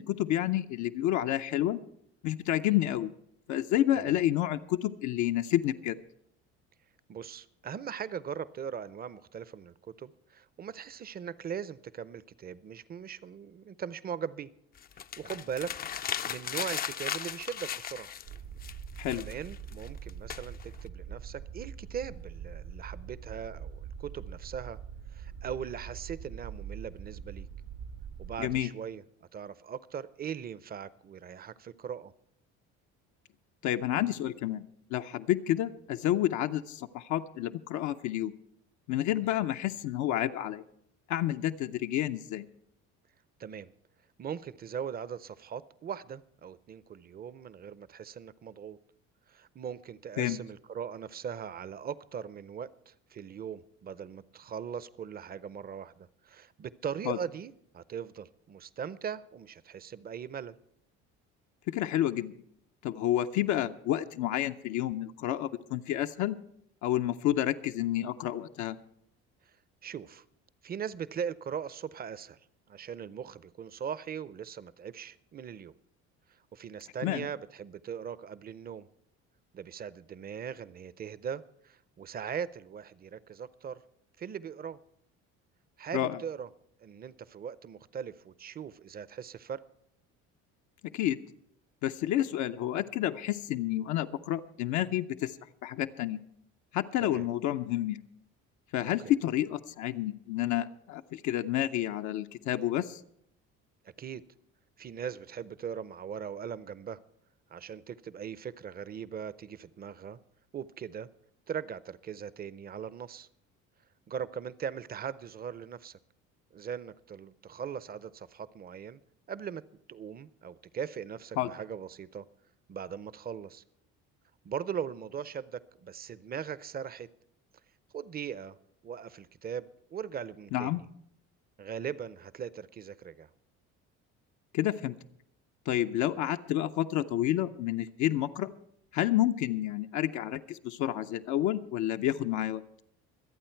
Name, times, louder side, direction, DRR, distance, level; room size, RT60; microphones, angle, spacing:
voice 1, 0.0-1.8 2.2-3.1 3.5-6.0 19.0-19.2 28.4-28.7 33.6-34.6 34.9-38.3 38.9-40.6 41.1-42.5 50.2-50.4 57.1-57.2 61.7-62.3 62.8-66.4 66.8-68.8 77.0-77.3 85.9-86.2 90.9-91.2 91.8-95.3 95.6-96.2 96.7-98.0 98.7-103.0 121.4-121.5 130.5-130.8 134.5-135.0 135.7-138.5 138.9-142.6, left 13 dB, 70° left, 7 dB, 0.7 m, -29 dB
voice 2, 7.1-14.5 15.0-15.7 16.2-18.1 19.1-24.8 25.1-27.5 28.2-29.0 29.3-32.1 39.2-39.3 43.4-43.7 44.2-48.8 49.3-60.6 69.8-70.2 70.6-72.4 72.7-75.7 76.5-78.9 79.5-83.8 84.2-84.8 85.8-86.5 86.8-89.6 97.0-97.3 103.8-104.2 104.8-107.0 107.5-110.2 110.5-111.1 111.5-113.3 114.1-116.0 116.5-119.0 119.3-122.2 122.7-123.6 124.4-127.1 127.9-128.6 128.8-130.9 131.6-133.3, right 8 dB, 30° right, 18 dB, 0.6 m, -40 dB
sound 1, 14.8-18.4 18.6-20.9, left 8 dB, 30° left, 0.4 m, -37 dB
sound 2, 18.2-28.5, right 7 dB, 85° right, 1.5 m, -43 dB
24.5 x 8.6 x 4.5 m, 0.72 s
cardioid pair, 100°, 30 cm